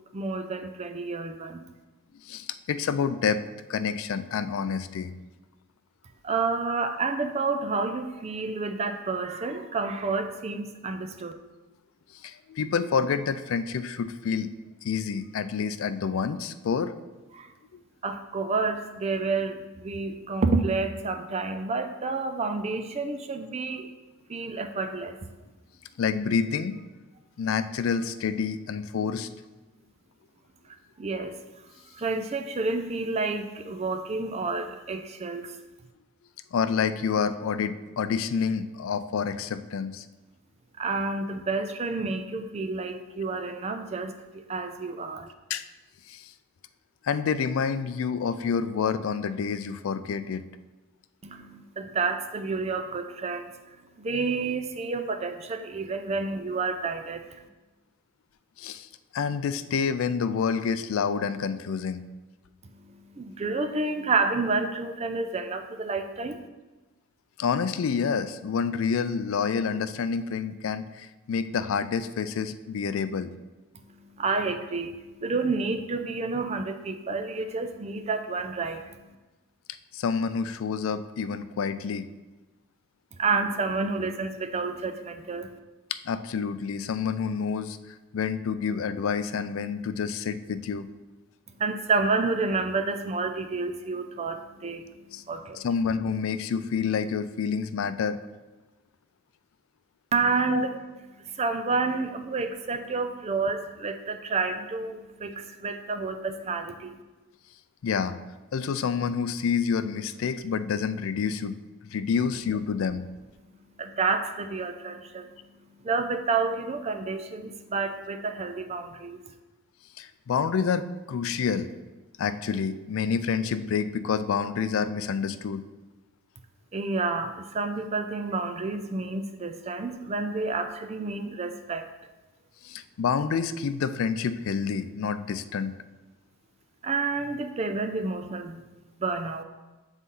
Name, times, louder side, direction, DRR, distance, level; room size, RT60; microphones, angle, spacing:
voice 1, 0.1-1.6 6.2-11.3 17.3-17.5 18.0-23.9 24.3-25.2 31.0-31.4 31.9-35.5 40.8-45.3 51.2-57.5 62.6-66.4 73.7-79.0 83.2-85.5 91.6-95.6 100.1-100.8 101.3-107.0 113.8-115.3 115.8-119.2 126.7-131.8 136.8-138.6 139.0-139.4, right 4 dB, 30° right, 8 dB, 0.4 m, -29 dB
voice 2, 2.2-3.4 3.7-5.1 6.7-6.8 12.2-14.5 14.8-16.9 17.7-17.8 26.0-26.8 27.4-29.3 36.5-40.0 45.5-45.6 46.1-46.3 47.0-50.4 58.6-58.9 59.1-62.0 67.4-73.3 79.9-82.1 86.1-87.8 88.1-90.9 95.1-95.2 95.6-98.2 100.5-100.7 107.8-108.2 108.5-111.6 111.8-113.0 120.0-121.7 122.2-125.6 132.6-135.7, left 6 dB, 75° left, 12 dB, 0.4 m, -28 dB
7.5 x 4.0 x 3.7 m, 1.1 s
head